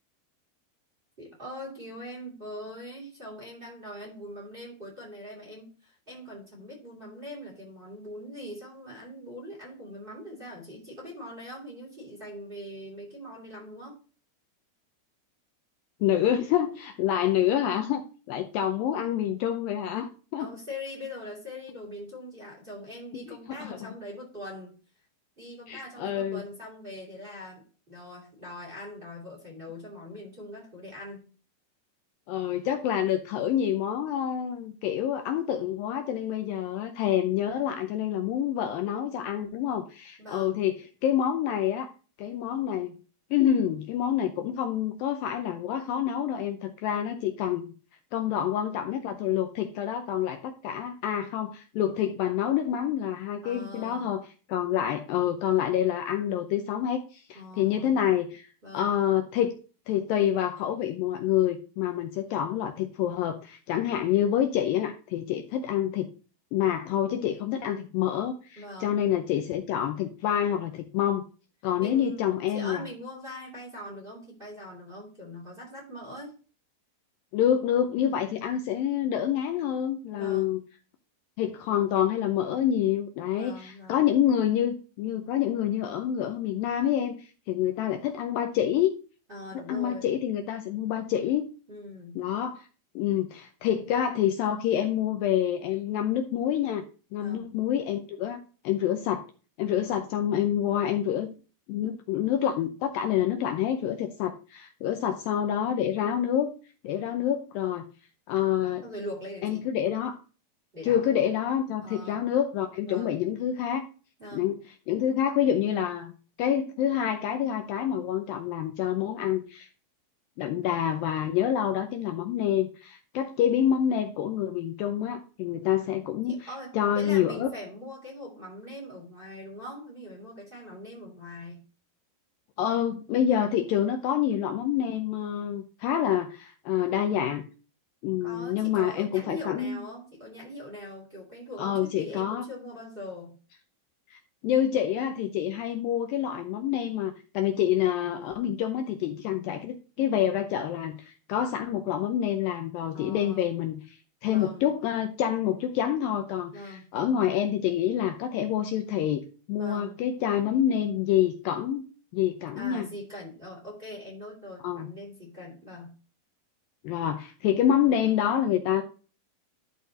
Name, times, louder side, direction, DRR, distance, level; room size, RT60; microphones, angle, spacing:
voice 1, 1.2-14.0 20.4-24.8 25.4-31.3 40.2-40.6 53.4-54.1 57.3-58.0 58.6-58.9 68.6-69.0 71.8-76.3 80.1-80.6 83.3-84.0 89.3-90.1 91.7-92.2 97.2-97.5 108.8-109.7 110.7-111.0 111.8-112.3 112.8-113.2 114.2-114.5 126.3-131.6 138.2-143.4 152.9-153.5 154.3-154.7 156.5-156.8 159.5-160.0 162.6-165.9, left 1 dB, 15° right, -1 dB, 2.6 m, -42 dB
voice 2, 16.0-18.0 18.3-20.5 23.3-23.8 25.7-26.4 32.3-41.9 42.2-42.9 43.3-47.7 48.1-58.5 58.7-59.5 59.9-66.1 66.5-71.2 71.6-72.8 77.3-80.6 81.4-89.0 89.5-91.5 92.2-92.7 93.0-96.8 97.1-99.3 99.6-101.3 101.7-106.5 106.8-107.8 108.3-108.8 109.4-110.2 110.8-113.9 114.3-114.6 114.9-116.1 116.4-119.7 120.4-126.4 126.7-127.5 132.6-137.4 138.0-139.8 141.6-142.4 144.1-154.0 154.2-161.8 162.1-162.9 164.6-164.9 166.8-168.8, left 10 dB, 80° left, 6 dB, 2.2 m, -27 dB
12.0 x 4.2 x 4.0 m, 0.36 s
omnidirectional pair, 4.5 m